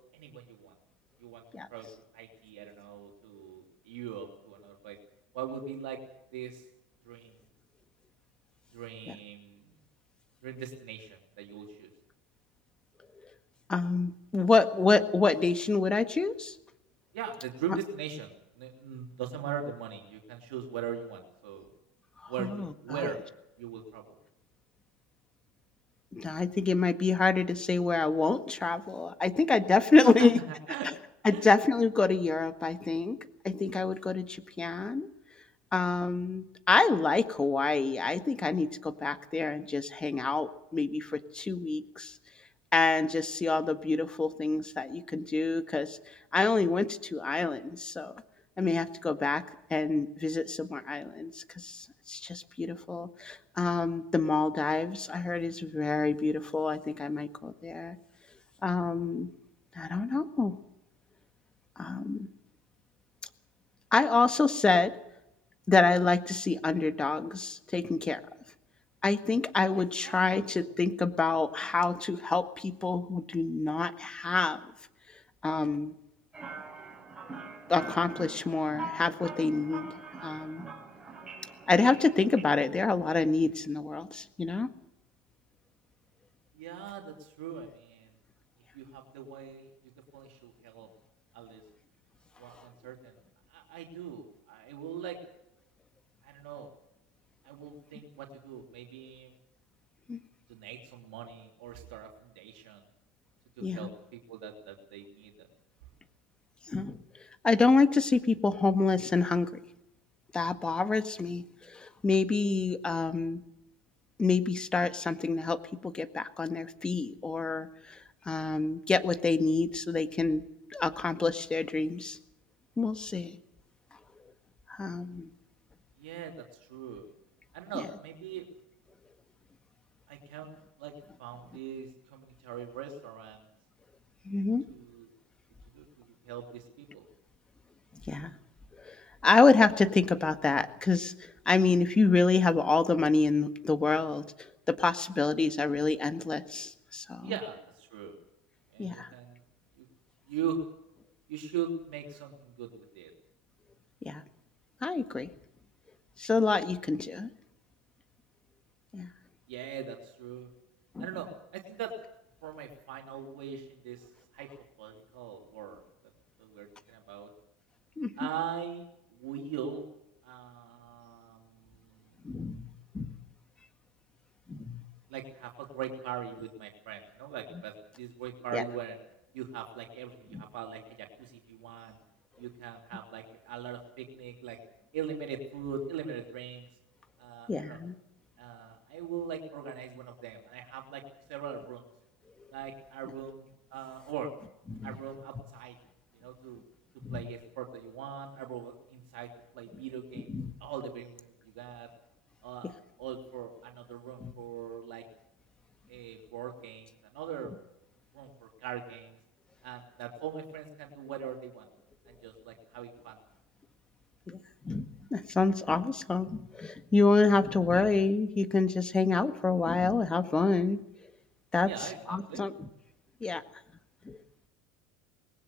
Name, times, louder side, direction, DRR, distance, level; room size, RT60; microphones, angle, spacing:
voice 1, 0.1-0.7 1.2-5.0 5.3-6.0 6.3-6.7 7.0-7.4 8.7-9.7 10.4-11.9 17.1-21.7 22.3-23.2 23.6-24.2 30.0-30.9 31.3-31.5 70.0-70.6 86.5-88.1 88.7-89.7 90.1-90.9 91.3-91.6 92.4-93.1 93.5-95.2 96.2-96.7 97.4-99.3 100.5-102.9 103.6-105.5 126.0-127.0 127.5-128.5 130.1-130.9 131.2-133.5 134.7-135.1 135.7-137.1 147.2-148.1 148.7-149.4 149.8-149.9 150.3-150.6 151.3-153.1 159.5-160.5 161.0-161.9 162.4-164.5 164.8-165.8 166.4-167.3 168.2-168.8 169.1-169.9 170.2-172.2 175.1-179.0 179.3-182.0 182.4-184.6 184.9-186.7 187.2-187.8 188.4-191.0 191.3-191.9 192.5-194.3 194.8-195.8 196.1-196.6 197.1-199.3 199.5-200.3 200.6-201.9 202.4-202.7 203.0-205.0 205.9-207.5 208.1-209.2 209.6-211.7 212.1-213.2 221.7-222.5, right 8 dB, 80° right, 1 dB, 3.1 m, -41 dB
voice 2, 13.7-16.5 22.2-22.7 26.1-30.4 31.2-33.2 33.4-35.1 35.7-42.1 42.7-46.0 46.3-48.2 48.6-49.4 49.7-58.0 58.6-59.3 59.7-60.6 61.8-62.3 63.9-64.9 65.7-68.2 69.0-74.6 75.4-75.9 77.7-79.9 80.2-80.6 81.7-84.7 100.1-100.2 103.6-103.9 106.7-107.0 107.4-109.5 110.3-113.4 114.2-118.0 118.2-120.4 120.7-122.2 122.8-123.3 124.7-125.3 127.7-127.8 134.2-134.6 138.1-138.3 138.8-139.0 139.2-147.3 148.8-149.1 154.0-154.2 154.8-155.3 156.2-157.3 158.9-159.1 160.9-161.1 168.0-168.1 172.2-172.7 172.9-173.1 174.5-174.8 178.5-178.6 180.3-180.4 187.5-188.0 194.7-194.9 197.0-197.2 200.3-200.5 204.2-204.3 214.3-214.4 214.6-220.8 221.5-221.7 222.1-222.7 223.2-223.4 224.0-224.2, left 4 dB, 20° left, 9 dB, 1.7 m, -27 dB
sound 1, 76.3-82.4, right 3 dB, 15° right, 7.2 m, -43 dB
21.0 x 18.5 x 6.9 m, 0.85 s
supercardioid pair, 105°, 5 cm